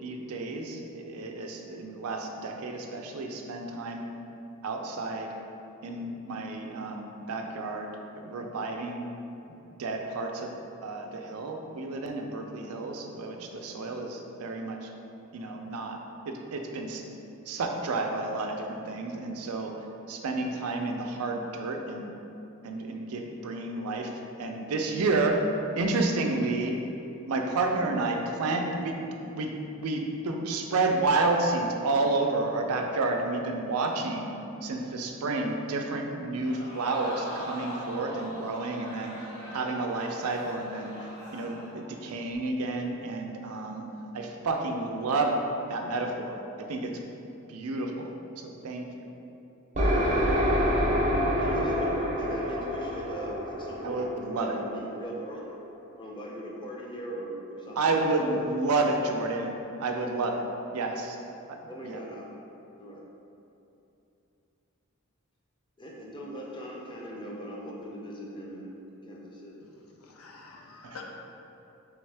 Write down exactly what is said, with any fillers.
days, in the last decade especially, spend time outside in my um, backyard reviving dead parts of uh, the hill we live in, in Berkeley Hills, which the soil is very much, you know, not, it, it's been sucked dry by a lot of different things. And so spending time in the hard dirt and, and, and give, bringing life. And this year, interestingly, my partner and I plant, we, we, we spread wild seeds all over our backyard, and we've been watching since the spring different new flowers coming forth and growing, and then having a life cycle, and then, you know, decaying again. And um, I fucking love that metaphor. I think it's beautiful. So thank you. I would love it. I would love it, Jordan. I would love it. Yes. Yeah. And don't let John kind of know, but I'm hoping to visit him in Kansas City.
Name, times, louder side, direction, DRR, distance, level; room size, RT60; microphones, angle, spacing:
voice 1, 0.0-4.1 4.6-5.3 5.8-9.1 9.5-10.5 10.8-14.9 15.3-16.0 16.3-17.0 17.5-19.8 20.1-22.1 22.6-24.1 24.4-25.4 25.8-26.8 27.3-28.9 29.2-29.5 29.8-34.3 34.6-39.2 39.5-41.0 41.3-43.8 44.1-47.0 47.5-49.0 53.8-54.6 57.8-60.5 60.7-61.2 61.5-61.6 61.8-62.0 70.8-71.0, right 3 dB, 90° right, 3 dB, 0.4 m, -30 dB
Crowd, 36.4-41.9 42.3-42.4, equal, 50° left, 1.1 m, -41 dB
sound 1, 49.7-55.4, equal, 35° right, 0.6 m, -27 dB
voice 2, 51.4-54.1 54.4-55.6 56.0-58.7 61.7-62.3 62.8-63.0 65.8-69.7, equal, 20° left, -3 dB, 0.5 m, -40 dB
voice 3, 70.0-71.0, left 5 dB, 75° left, 1 dB, 0.5 m, -47 dB
3.5 x 3.4 x 3.3 m, 2.8 s
head